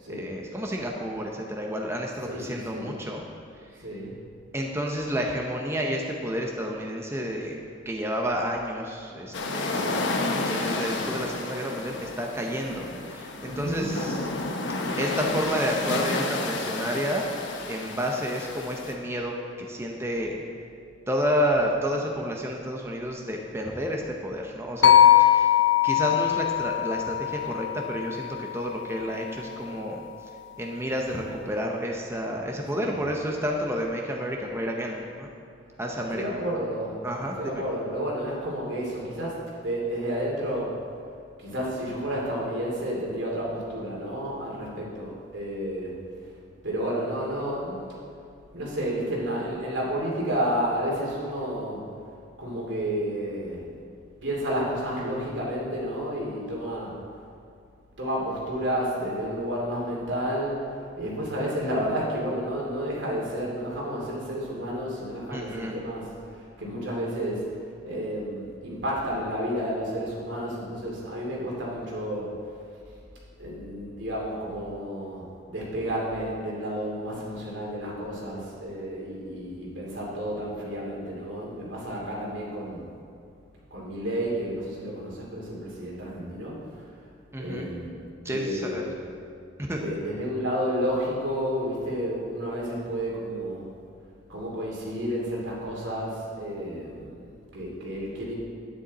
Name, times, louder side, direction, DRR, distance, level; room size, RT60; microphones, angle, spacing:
voice 1, 0.1-3.2 3.6-3.7 4.5-7.6 7.8-10.1 10.4-14.3 15.0-17.3 17.7-20.4 21.1-25.5 25.8-30.0 30.6-35.3 35.8-36.2 37.0-37.6 65.3-65.8 87.3-87.7 88.2-88.9 89.6-89.8, equal, 15° right, 0 dB, 0.8 m, -30 dB
voice 2, 2.2-2.9 3.8-4.2 9.7-9.9 13.4-13.9 32.7-33.0 36.1-37.0 37.4-40.7 41.4-46.0 46.6-48.0 48.5-51.8 52.4-53.6 54.2-56.9 58.0-67.5 67.8-72.3 73.4-82.9 83.7-86.9 87.4-88.9 89.7-93.7 94.3-98.3, equal, 80° right, -3 dB, 2.7 m, -31 dB
sound 1, 9.3-18.9, left 2 dB, 70° left, 0.9 m, -31 dB
sound 2, 24.8-29.0, left 11 dB, 90° left, 0.6 m, -21 dB
10.5 x 9.5 x 4.2 m, 2.4 s
head